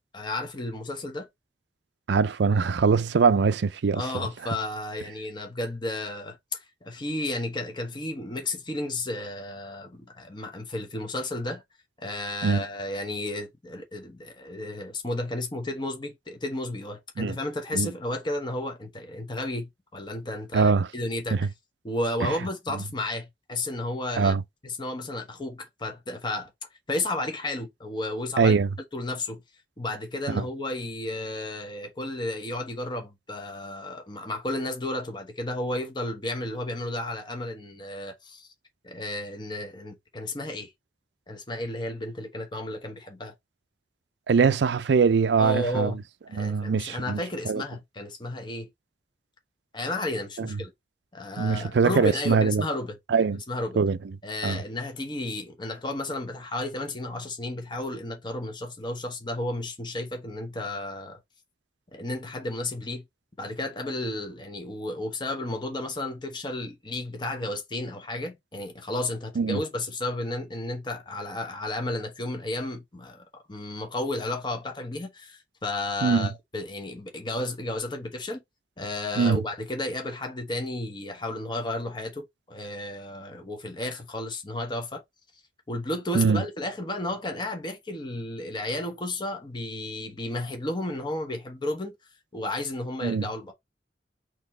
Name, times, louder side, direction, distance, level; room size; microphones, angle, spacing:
voice 1, 0.1-1.3 3.9-11.6 12.0-21.5 21.8-24.3 24.6-26.5 26.9-28.6 28.9-29.4 29.8-38.5 38.8-40.7 41.3-43.3 45.4-46.0 46.3-48.7 49.7-50.7 51.1-53.0 53.5-53.8 54.2-61.2 61.9-63.0 63.4-78.4 78.8-85.0 85.7-91.9 92.3-93.5, left 2 dB, 25° left, 1.0 m, -33 dB
voice 2, 2.1-4.0 12.4-12.6 17.2-17.4 17.7-17.9 20.5-20.9 21.3-21.5 22.2-22.3 24.2-24.4 28.4-28.7 30.3-30.4 44.3-45.9 46.3-47.2 47.5-47.6 50.4-50.6 51.4-52.6 53.1-53.4 53.8-54.0 54.4-54.6 69.4-69.6 76.0-76.3 79.2-79.4 86.1-86.4 93.0-93.3, right 5 dB, 75° right, 0.4 m, -22 dB
4.1 x 3.0 x 4.3 m
head